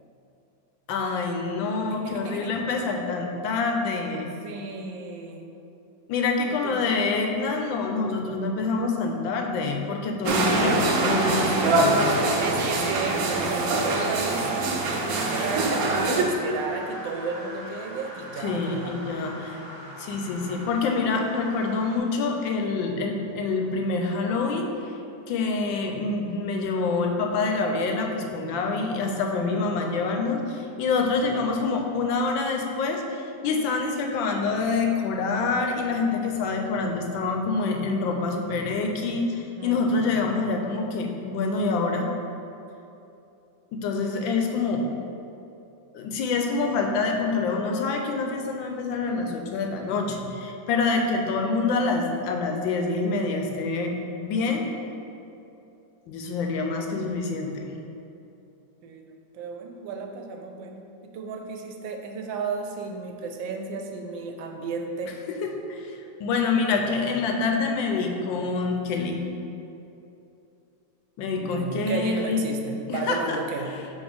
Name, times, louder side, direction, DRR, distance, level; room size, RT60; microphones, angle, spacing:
voice 1, 0.9-4.3 6.1-12.3 18.4-24.7 25.3-42.1 43.7-44.8 45.9-53.9 54.2-54.7 56.1-57.7 65.4-69.2 71.2-72.5 72.9-73.4, left 4 dB, 90° left, 3 dB, 1.4 m, -26 dB
voice 2, 2.0-2.5 4.4-5.5 6.5-6.9 12.4-14.7 15.1-18.9 29.5-30.2 39.6-40.5 58.8-65.2 71.3-73.7, right 4 dB, 85° right, 3 dB, 1.4 m, -34 dB
sound 1, 10.3-16.2, right 2 dB, 60° right, 1.0 m, -23 dB
sound 2, 15.1-22.0, equal, 35° right, 1.6 m, -41 dB
7.2 x 3.3 x 5.0 m, 2.8 s
omnidirectional pair, 2.0 m